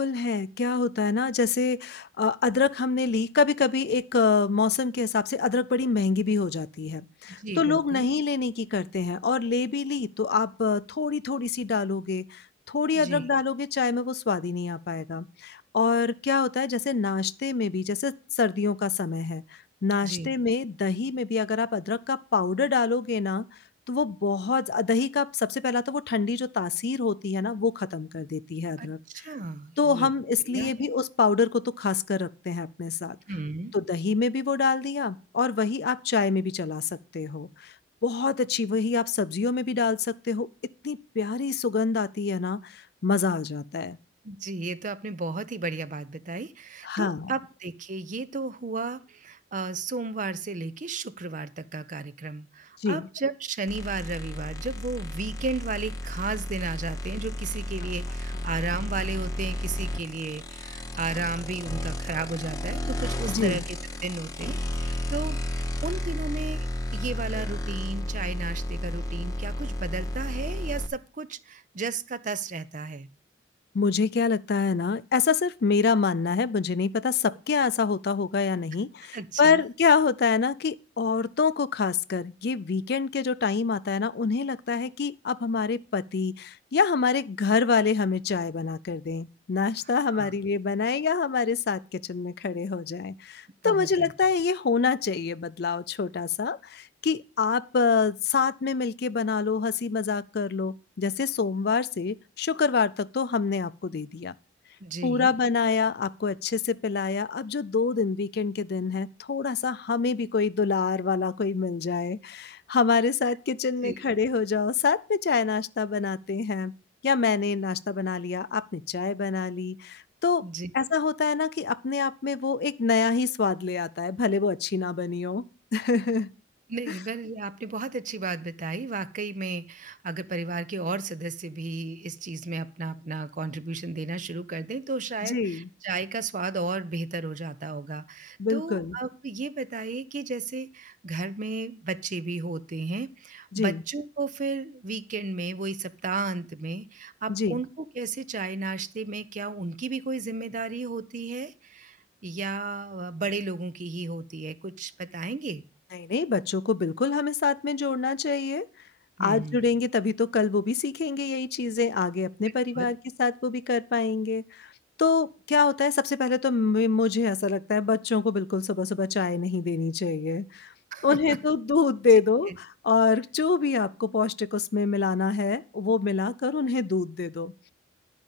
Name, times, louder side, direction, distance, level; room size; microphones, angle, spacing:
voice 1, 0.0-19.4 19.8-23.4 23.9-29.0 29.8-33.2 33.7-37.7 38.0-40.5 40.8-44.0 46.8-47.3 52.8-53.1 63.3-63.6 73.7-104.3 105.0-116.7 117.0-120.4 120.7-125.4 125.7-126.3 126.9-127.0 135.2-135.7 138.4-139.0 143.5-143.8 147.3-147.6 155.9-158.7 159.2-164.7 165.0-170.7 171.0-177.5, left 5 dB, 55° left, 0.4 m, -26 dB
voice 2, 7.3-8.1 12.9-13.2 20.0-20.3 28.8-30.1 30.5-30.7 33.3-33.7 44.2-63.8 64.0-73.1 79.1-79.6 90.1-90.3 93.6-94.1 104.8-105.3 113.8-113.9 120.4-120.7 126.7-152.0 152.2-155.6 159.2-159.6 162.7-162.9 170.9-171.4 172.5-172.6, right 3 dB, 45° right, 0.6 m, -33 dB
sound 1, 53.7-70.9, left 1 dB, 20° left, 0.9 m, -32 dB
11.0 x 5.2 x 7.2 m
head